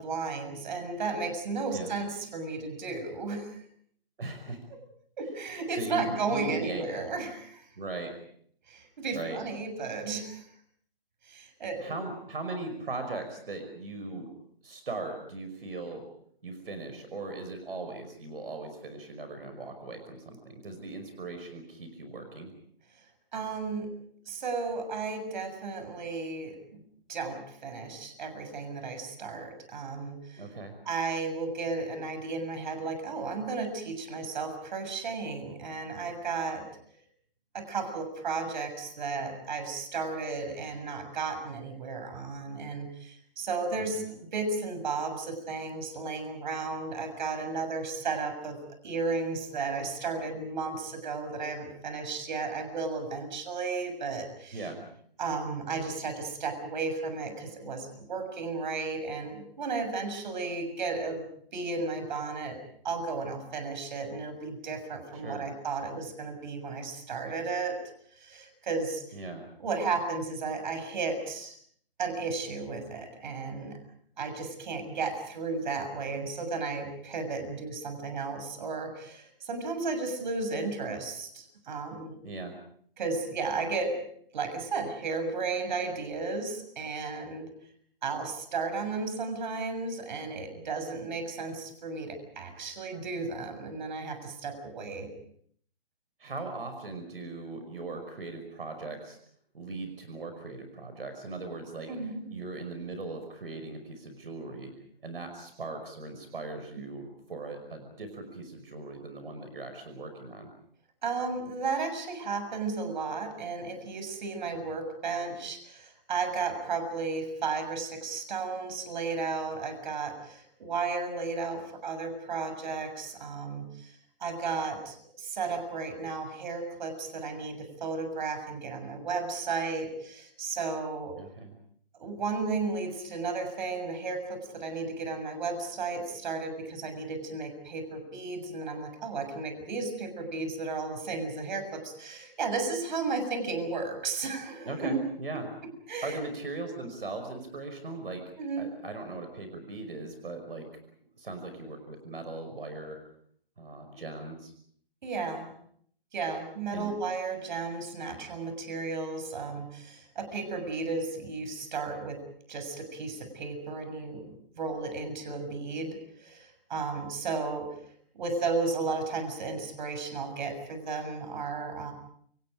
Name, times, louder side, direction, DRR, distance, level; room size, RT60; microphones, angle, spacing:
voice 1, 0.0-3.6 5.2-7.7 8.7-10.5 11.2-11.8 23.3-23.9 24.2-26.8 27.1-30.4 30.8-36.7 37.5-48.6 48.8-54.7 55.2-61.2 61.5-62.6 62.8-67.8 68.1-69.0 69.6-71.5 72.0-73.8 74.2-82.2 83.0-83.9 84.3-87.5 88.0-95.1 101.9-102.2 111.0-123.9 124.2-131.1 132.0-145.1 145.9-146.2 148.4-148.7 153.9-154.0 155.0-155.5 156.1-162.2 162.5-167.7 168.1-171.9, right 4 dB, 55° right, 8 dB, 6.9 m, -34 dB
voice 2, 4.2-4.6 5.7-7.1 7.8-8.1 9.1-9.4 11.8-14.3 14.6-16.0 16.4-22.5 30.4-30.8 43.8-44.0 54.5-54.9 65.1-65.4 69.1-69.5 82.2-82.6 96.2-99.2 99.5-101.9 102.3-104.7 105.0-110.5 114.5-114.7 131.2-131.5 144.6-145.5 146.0-148.3 148.6-150.7 151.1-153.0 153.6-154.5 156.7-156.9, right 3 dB, 70° right, 7 dB, 5.7 m, -39 dB
28.5 x 26.0 x 5.1 m, 0.64 s
figure-of-eight pair, 140°, 29 cm